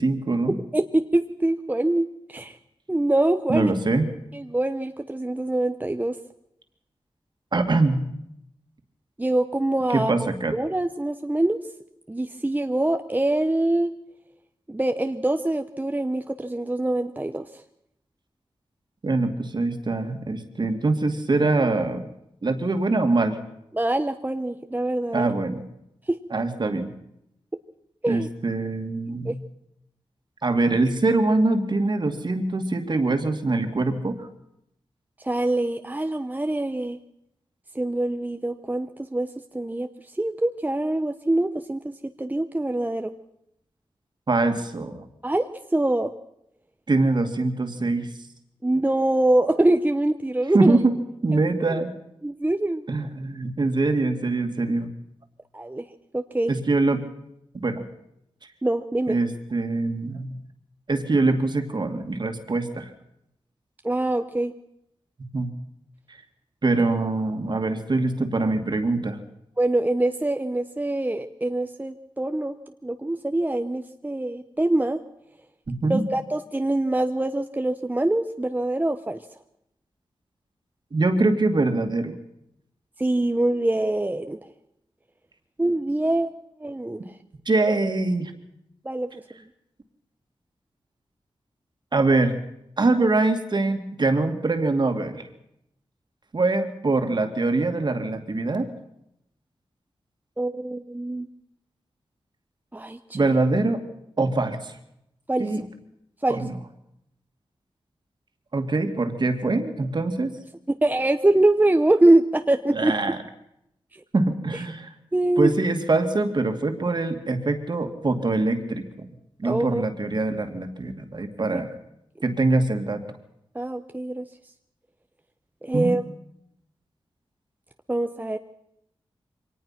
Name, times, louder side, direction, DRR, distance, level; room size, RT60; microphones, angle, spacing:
voice 1, 0.0-0.6 3.5-4.1 7.5-8.1 9.9-10.5 19.0-22.0 22.4-23.4 25.1-25.6 26.3-26.9 28.1-29.4 30.4-34.2 44.3-45.0 46.9-48.1 50.5-50.9 51.2-51.9 52.9-54.9 56.5-57.0 57.6-57.8 59.1-60.4 60.9-62.9 65.3-65.5 66.6-69.2 75.7-76.0 80.9-82.1 87.5-88.3 91.9-92.4 92.8-95.2 96.3-98.7 103.1-103.8 104.2-104.8 105.4-105.6 106.3-106.5 108.5-110.3 112.7-113.2 114.1-114.9 115.4-119.1 119.4-121.7 122.2-123.0 125.7-125.9, right 2 dB, 50° right, 6 dB, 2.5 m, -23 dB
voice 2, 0.7-2.6 2.9-3.8 4.3-6.2 9.2-11.6 12.1-13.9 14.7-17.5 23.7-25.3 26.1-26.2 28.0-28.3 29.2-29.4 35.2-37.0 37.7-39.3 39.5-39.9 40.1-41.8 42.2-43.1 45.2-46.1 48.6-50.8 51.7-51.8 52.2-52.8 55.5-55.9 56.1-56.5 58.6-59.2 63.8-64.5 69.6-72.6 72.8-75.0 75.9-79.2 83.0-84.4 85.6-86.3 86.6-87.0 88.8-89.1 100.4-101.3 102.7-103.2 105.3-105.6 106.2-106.4 110.8-112.9 115.1-115.5 119.4-119.9 121.5-121.6 123.5-124.2 125.6-126.0 127.9-128.4, right 1 dB, 15° right, 7 dB, 0.9 m, -24 dB
23.5 x 18.5 x 6.0 m, 0.80 s
wide cardioid pair, 75°, 10 cm